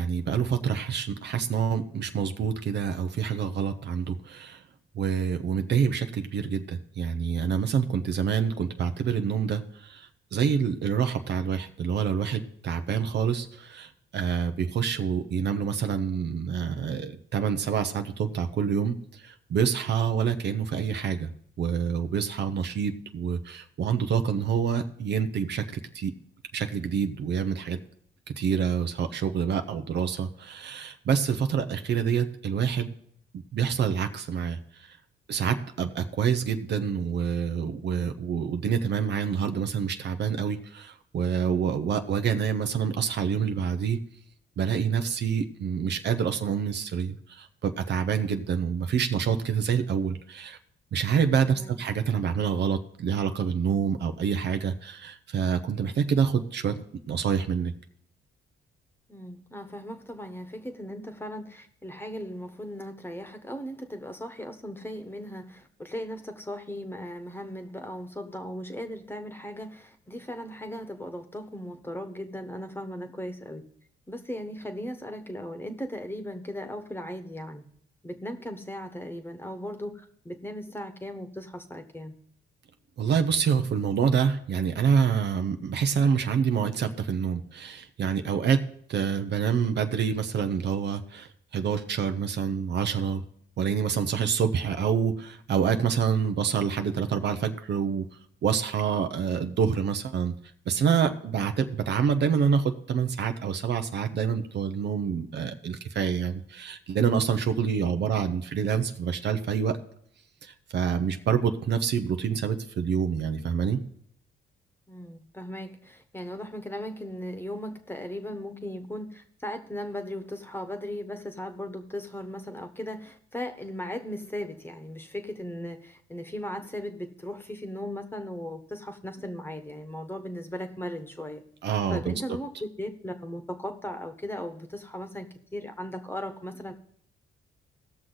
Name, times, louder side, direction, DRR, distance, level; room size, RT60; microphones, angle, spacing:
voice 1, 0.0-4.6 4.9-21.3 21.6-26.1 26.5-27.8 28.4-32.9 33.5-34.6 34.9-35.0 35.3-44.0 44.6-50.6 50.9-57.7 83.0-88.6 88.9-93.2 93.6-98.1 98.4-100.3 100.7-109.8 110.4-113.8 131.6-132.1, right 7 dB, 60° right, 8 dB, 0.8 m, -27 dB
voice 2, 59.1-73.6 74.1-77.6 78.0-82.1 114.9-131.4 131.9-132.5 132.8-136.7, equal, 10° left, 7 dB, 1.3 m, -37 dB
17.0 x 6.3 x 4.0 m, 0.65 s
cardioid pair, 90°, 20 cm